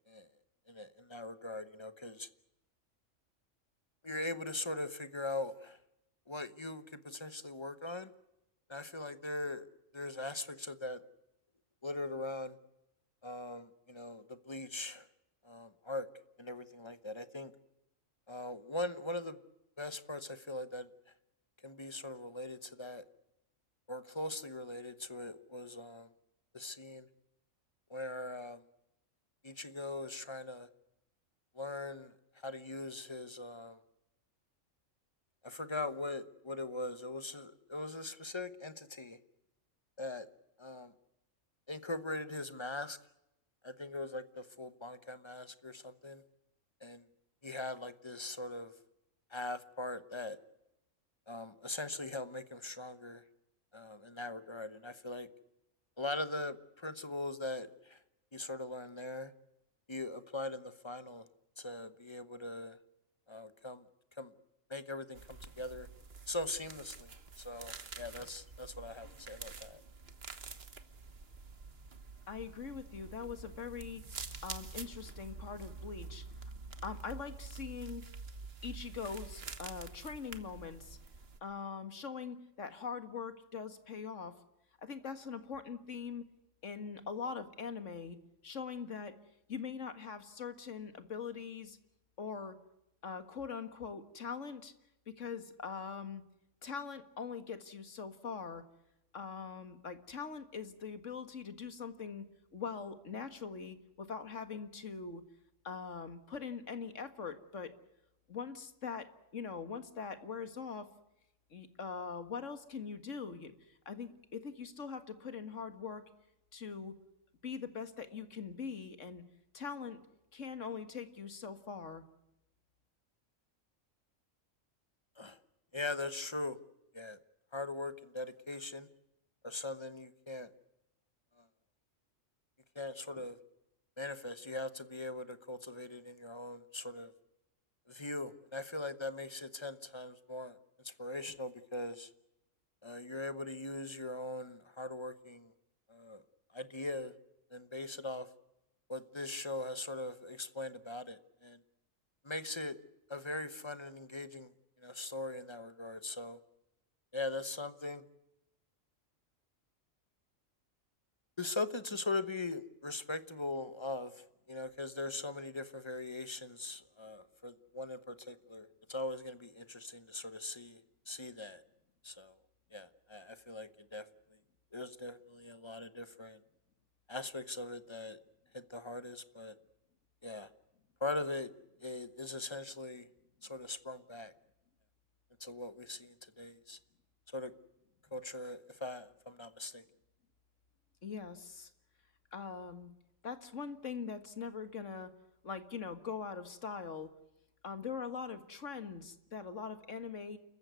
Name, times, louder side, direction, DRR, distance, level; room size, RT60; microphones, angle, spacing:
voice 1, 0.7-2.3 4.0-5.8 6.3-8.1 8.7-9.7 9.9-11.0 11.8-12.6 13.2-15.1 15.4-16.1 16.4-17.5 18.3-19.4 19.8-20.9 21.6-23.0 23.9-26.1 26.5-27.1 27.9-28.6 29.4-30.7 31.5-32.1 32.4-33.8 35.4-39.2 40.0-40.3 40.6-40.9 41.7-43.0 43.6-46.2 46.8-47.0 47.4-48.7 49.3-50.4 51.3-53.2 53.7-55.3 56.0-58.0 58.3-59.3 59.9-61.3 61.6-62.8 63.3-63.8 64.2-64.3 64.7-65.9 66.3-67.1 67.4-69.8 125.2-125.4 125.7-126.6 126.9-127.2 127.5-128.9 129.4-130.5 132.7-133.4 134.0-137.1 137.9-140.6 140.8-142.1 142.8-145.5 145.9-146.2 146.5-147.1 147.5-148.3 148.9-151.6 152.2-152.8 153.1-154.5 154.8-156.4 157.1-158.0 161.4-170.8 171.1-171.6 172.0-172.4 172.7-174.1 174.7-176.4 177.1-178.2 178.5-179.5 180.2-180.5 181.0-181.5 181.8-183.1 183.4-184.3 185.4-186.8 187.3-187.5 188.1-189.8, left 2 dB, 25° left, 13 dB, 1.0 m, -41 dB
sound 1, 65.1-81.4, right 4 dB, 50° right, 1.6 m, -48 dB
voice 2, 72.3-74.0 74.4-76.2 76.8-78.0 78.6-81.0 81.4-84.3 84.8-86.2 86.6-88.2 88.4-89.2 89.5-91.8 92.2-92.6 93.0-94.7 95.1-96.2 96.6-98.7 99.1-102.3 102.5-105.2 105.6-107.7 108.3-109.1 109.3-110.9 111.5-113.5 113.9-116.0 116.5-117.0 117.4-119.2 119.5-120.0 120.3-122.0 191.0-191.7 192.3-192.9 193.2-195.1 195.4-197.1 197.6-200.4, left 6 dB, 65° left, 10 dB, 2.1 m, -42 dB
29.5 x 14.5 x 9.5 m, 0.87 s
omnidirectional pair, 1.4 m